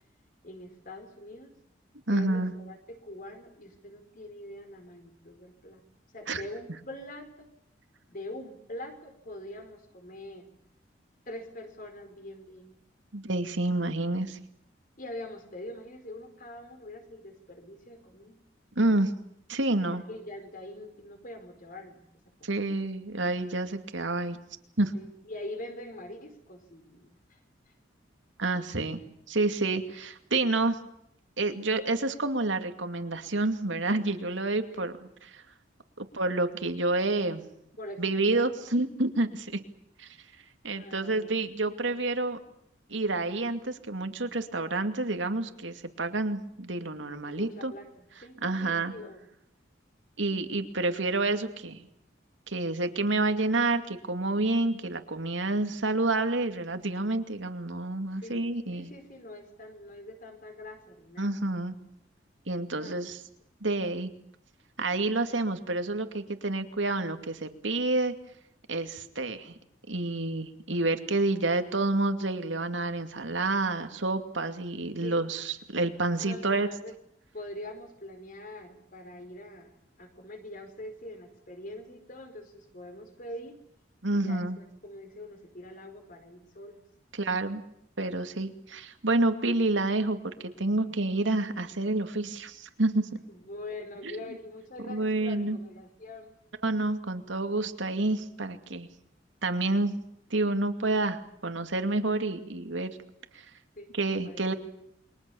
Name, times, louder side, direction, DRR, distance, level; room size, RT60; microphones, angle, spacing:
voice 1, 0.4-1.6 2.1-5.8 6.1-7.5 8.1-10.5 11.3-12.8 15.0-18.4 19.9-22.1 22.4-22.7 24.9-27.4 34.7-34.9 37.8-38.8 40.7-41.4 47.2-49.3 58.1-58.4 58.7-61.4 62.8-63.1 75.0-75.2 76.2-77.0 77.3-83.6 84.1-86.8 93.3-96.3 103.8-104.4, left 1 dB, 45° left, 6 dB, 4.7 m, -44 dB
voice 2, 2.1-2.5 6.3-6.4 13.1-14.4 18.8-19.1 19.5-20.0 22.4-24.4 24.8-24.9 28.4-29.0 29.3-30.8 31.4-34.9 35.3-35.4 36.0-37.4 38.0-39.6 40.0-40.2 40.6-42.4 42.9-47.7 48.4-48.9 50.2-51.9 52.5-58.9 61.2-61.7 62.5-63.2 63.6-64.1 64.8-68.1 68.7-69.6 69.9-76.7 84.0-84.6 87.1-87.6 88.0-93.2 94.8-95.6 96.6-98.9 99.4-100.0 100.3-103.0 103.3-103.5 104.0-104.5, right 2 dB, 85° right, 7 dB, 2.5 m, -29 dB
29.0 x 23.0 x 7.1 m, 0.74 s
head